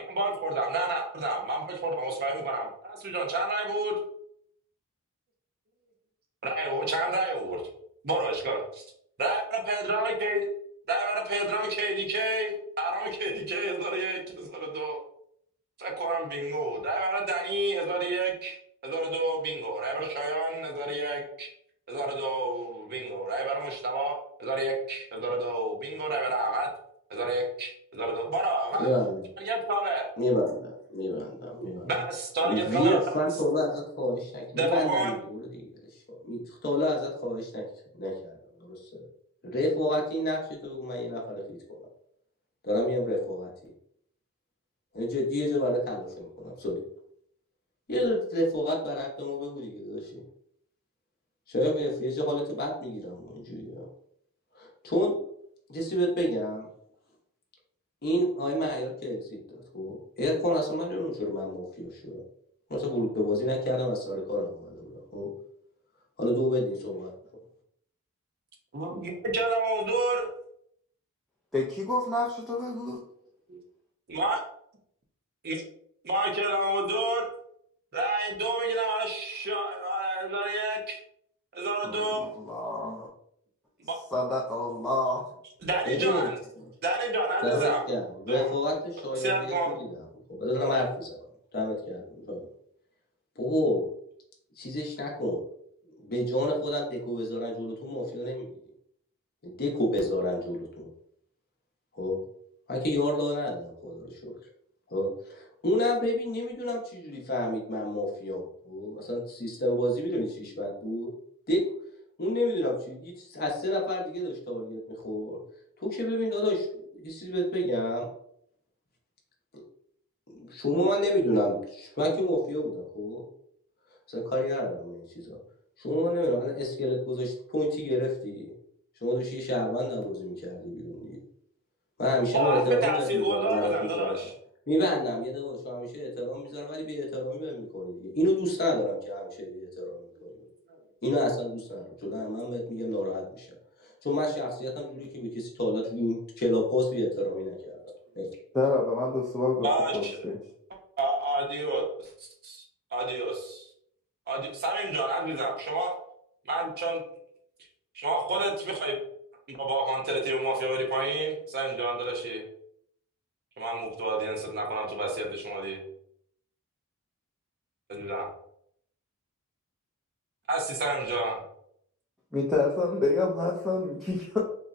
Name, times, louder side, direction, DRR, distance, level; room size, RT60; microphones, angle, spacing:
voice 1, 0.0-4.0 6.4-7.6 8.0-8.6 9.2-10.5 10.9-15.0 15.8-18.6 18.8-21.5 21.9-24.1 24.4-26.7 27.1-28.9 29.4-30.0 31.8-33.0 34.5-35.1 68.7-70.3 73.5-73.6 74.1-74.4 75.4-75.6 76.1-77.3 77.9-81.0 81.5-82.3 83.8-84.0 85.6-86.4 86.8-87.8 88.3-88.5 89.2-89.7 132.3-134.3 140.7-140.8 149.6-150.3 151.0-152.1 152.4-152.6 152.9-153.7 154.3-155.9 156.5-157.0 157.9-159.0 159.5-162.4 163.6-165.8 167.9-168.3 170.5-171.4, right 2 dB, 45° right, 1 dB, 0.6 m, -29 dB
voice 2, 28.8-29.2 30.2-32.0 32.4-35.7 36.1-37.6 37.9-39.0 39.4-41.8 42.6-43.7 44.9-46.8 47.9-50.2 51.5-53.8 54.5-55.1 55.7-56.7 58.0-62.2 62.7-65.3 66.2-67.1 85.9-86.3 87.4-90.0 90.3-91.2 91.5-92.4 93.4-93.8 94.6-95.4 96.0-98.5 99.4-100.9 101.9-102.2 102.7-104.3 104.9-111.1 111.5-111.6 112.2-115.4 115.8-116.7 116.9-118.1 120.3-123.2 124.1-125.4 125.8-128.5 129.0-131.2 132.0-134.3 134.7-140.3 141.0-143.5 144.0-147.8 148.2-148.3, left 1 dB, 45° left, 0 dB, 0.7 m, -30 dB
voice 3, 71.5-73.0 81.8-83.1 84.1-85.3 148.5-149.7 149.9-150.4 172.3-174.4, left 3 dB, ahead, -5 dB, 0.4 m, -28 dB
3.8 x 2.1 x 2.4 m, 0.68 s
head